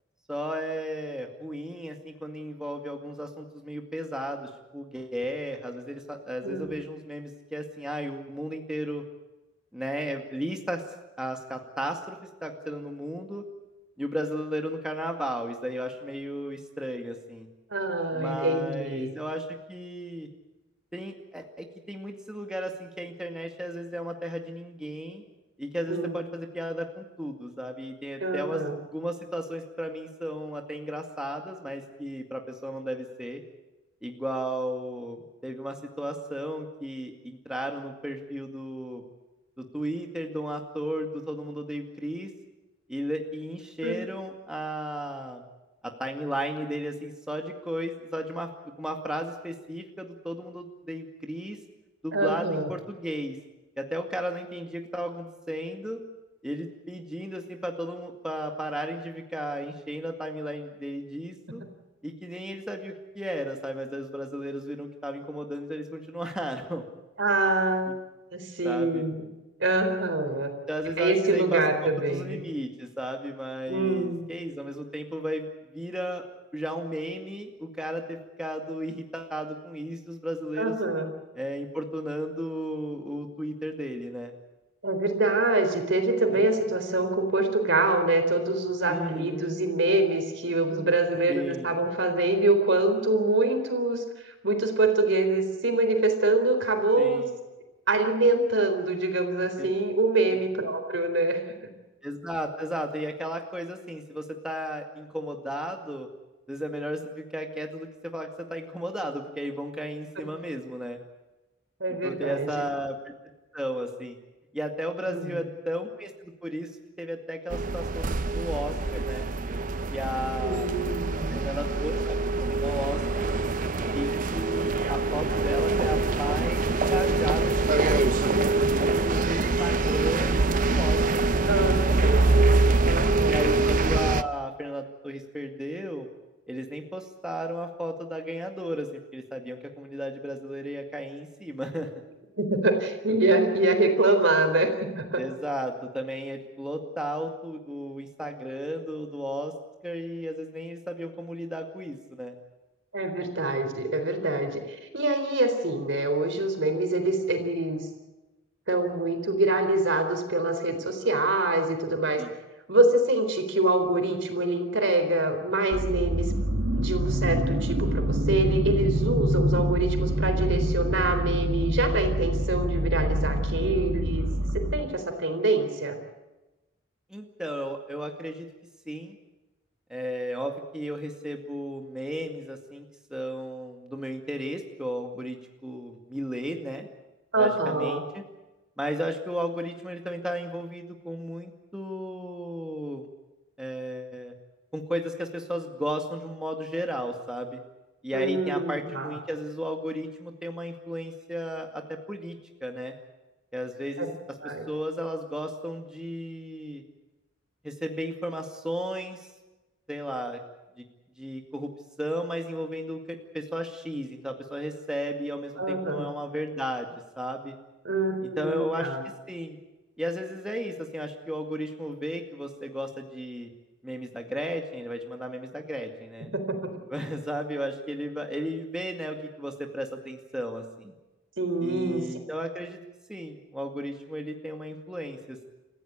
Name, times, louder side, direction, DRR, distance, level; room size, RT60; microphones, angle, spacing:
voice 1, 0.3-9.0 9.7-10.8 11.2-13.4 14.0-17.5 18.1-20.3 20.9-25.2 25.6-33.4 34.0-39.0 39.6-42.3 42.9-45.4 45.8-48.5 48.8-51.6 52.0-53.4 53.8-56.0 56.4-61.6 62.0-66.8 68.6-69.0 70.7-75.5 75.7-76.2 76.5-80.8 81.4-84.3 86.3-86.5 88.9-89.6 91.3-91.7 97.0-97.4 99.6-99.7 102.0-106.1 106.5-111.0 112.0-113.1 113.5-114.2 114.5-116.7 117.0-119.3 119.9-120.7 121.3-123.3 123.9-128.6 128.9-131.5 133.3-136.1 136.5-141.9 145.2-149.5 149.8-152.3 162.2-162.3 177.1-178.5 178.9-179.2 179.9-186.9 187.4-188.2 188.8-193.1 193.6-194.3 194.7-197.6 198.0-202.9 203.5-204.1 204.7-206.8 207.6-209.3 209.9-210.4 210.8-210.9 211.2-211.7 212.0-217.6 218.2-219.0 219.3-219.6 220.0-223.5 223.8-226.3 226.9-230.9 231.6-232.8 233.1-235.4, equal, 5° right, 2 dB, 2.1 m, -34 dB
voice 2, 6.4-6.7 17.7-19.1 25.9-26.1 28.2-28.7 43.8-44.0 52.1-52.7 67.2-67.9 68.3-69.1 69.6-70.5 71.0-72.4 73.7-74.3 80.6-81.1 84.8-97.2 97.9-101.4 111.8-112.6 115.1-115.4 120.4-121.4 131.5-133.7 142.4-145.2 152.9-157.9 158.7-162.2 162.7-166.3 166.8-174.2 174.5-176.0 187.3-188.0 198.1-199.2 204.0-204.1 204.4-204.6 215.6-216.1 217.8-219.0 226.3-226.7 231.4-232.0, right 2 dB, 75° right, 7 dB, 4.1 m, -25 dB
sound 1, 117.5-134.2, right 3 dB, 45° right, 0.7 m, -24 dB
sound 2, 165.7-174.8, equal, 90° right, 2.5 m, -26 dB
29.0 x 15.0 x 8.5 m, 1.1 s
head